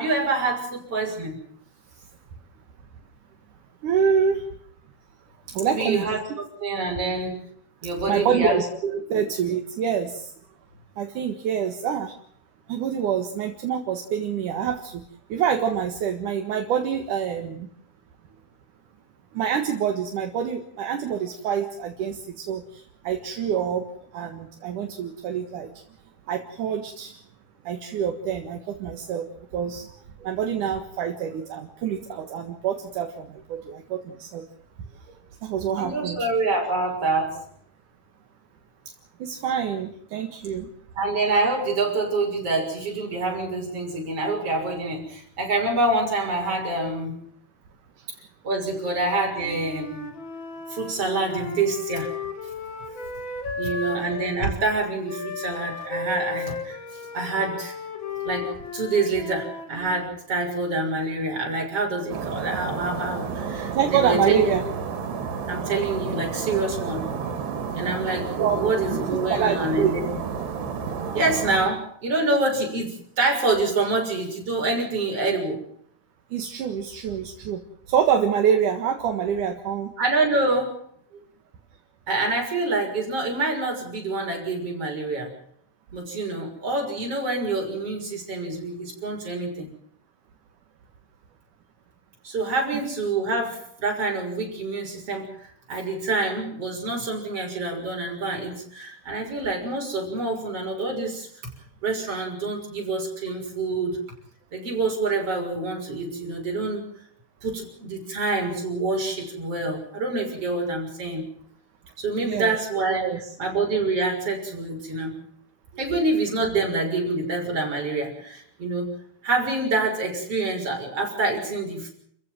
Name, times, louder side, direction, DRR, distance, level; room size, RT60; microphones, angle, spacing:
voice 1, 0.0-1.4 5.6-7.4 7.8-8.6 9.1-9.2 35.7-37.4 41.0-47.2 48.4-50.1 50.7-52.1 53.6-56.8 57.1-57.8 58.2-64.6 65.5-67.1 67.7-70.2 71.1-75.6 80.0-80.8 82.1-85.3 85.9-89.7 92.2-95.3 95.7-101.3 101.8-104.0 104.5-106.8 107.4-111.2 112.0-113.1 113.4-115.2 115.8-118.9 119.2-121.9, right 2 dB, 35° right, 1 dB, 7.1 m, -26 dB
voice 2, 3.8-4.4 5.5-6.1 8.1-10.3 11.0-12.1 12.7-15.0 15.3-17.7 19.3-23.9 24.1-25.7 26.3-27.2 27.6-29.9 30.2-34.5 35.1-36.2 39.2-40.7 63.7-64.6 68.4-68.6 68.9-69.0 69.3-69.9 76.3-77.6 77.9-79.9 81.1-81.2 112.2-112.6 113.0-113.2, right 8 dB, 60° right, 5 dB, 2.7 m, -26 dB
Wind instrument woodwind instrument, 49.4-54.4 55.1-60.1, left 4 dB, 35° left, 2.9 m, -34 dB
sound 1, 62.1-71.7, right 6 dB, 85° right, 5.1 m, -31 dB
29.5 x 15.0 x 7.8 m, 0.67 s
omnidirectional pair, 4.7 m